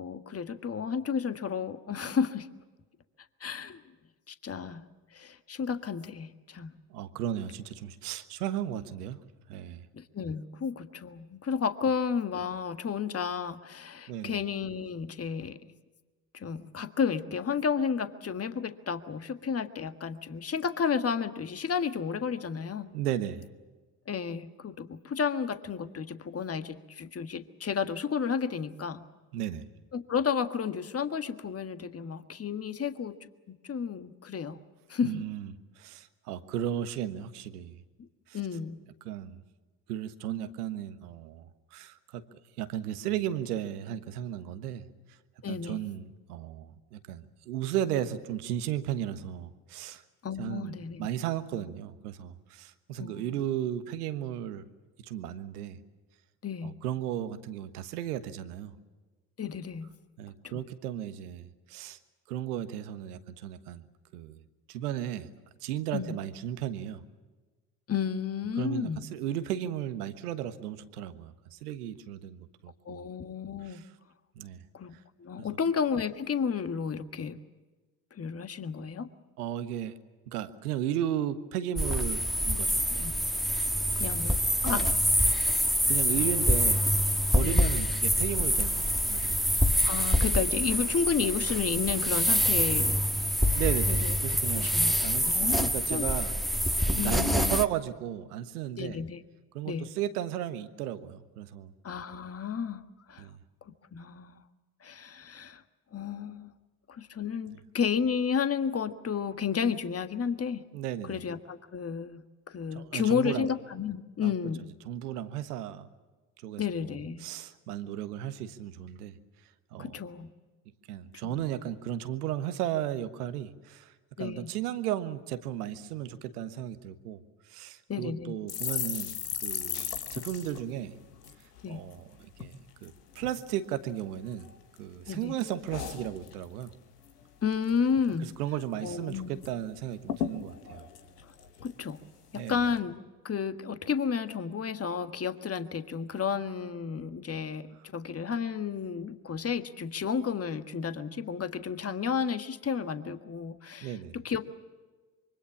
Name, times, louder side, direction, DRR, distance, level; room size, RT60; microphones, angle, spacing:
voice 1, 0.0-2.5 3.4-3.8 4.3-4.8 5.1-6.7 9.9-15.6 16.3-22.9 24.1-29.0 29.9-34.6 34.9-35.2 38.0-38.1 38.3-38.8 45.4-45.8 50.2-51.1 53.0-53.3 56.4-56.7 59.4-59.9 60.4-60.6 65.9-66.2 67.9-69.0 72.8-73.8 74.7-77.4 78.1-79.1 82.9-83.1 83.9-84.4 84.6-84.8 86.2-86.5 87.4-87.6 89.8-93.0 93.9-94.2 94.5-95.0 95.2-96.1 97.0-97.6 98.8-99.2 99.7-99.9 101.8-102.8 103.1-103.3 103.6-104.4 104.8-105.6 105.9-106.5 106.9-110.6 111.1-114.7 116.6-117.3 119.8-120.3 121.2-121.4 124.2-124.5 127.9-128.4 131.6-131.8 135.1-135.3 137.4-138.3 138.8-139.3 141.3-141.4 141.6-142.0 142.3-143.0 143.2-154.5, left 6 dB, 30° left, 10 dB, 1.6 m, -32 dB
voice 2, 6.9-9.2 9.5-9.9 14.1-14.4 22.9-23.4 29.3-29.6 35.0-37.8 38.3-38.4 39.0-39.4 39.9-44.8 45.5-50.0 50.4-54.6 55.0-55.8 56.6-58.7 60.2-62.0 62.3-63.8 64.1-64.4 64.7-65.3 65.6-67.0 68.6-73.0 73.6-73.9 74.3-74.6 75.4-75.5 79.4-80.0 80.3-82.9 84.3-84.4 84.7-84.9 85.9-86.9 87.3-89.5 93.5-94.7 95.0-96.3 96.9-99.0 99.5-101.7 103.2-103.3 110.7-111.2 112.7-113.5 114.2-114.3 114.8-115.9 116.4-119.2 119.7-119.9 120.9-131.0 131.7-132.5 132.8-134.5 134.8-136.7 138.2-140.9 142.3-142.6 153.8-154.2, right 11 dB, 80° right, 11 dB, 1.4 m, -35 dB
sound 1, 81.8-97.6, equal, ahead, 1.5 m, -26 dB
sound 2, 128.5-132.0 132.3-132.5 132.8-133.4 134.0-134.8 135.1-136.7 137.0-137.3 137.5-138.1 138.5-138.6 138.8-139.5 139.8-139.9 140.1-142.0 142.5-142.8, left 8 dB, 90° left, 1.4 m, -37 dB
25.5 x 24.0 x 7.3 m, 1.3 s
hypercardioid pair, 55°, 45 cm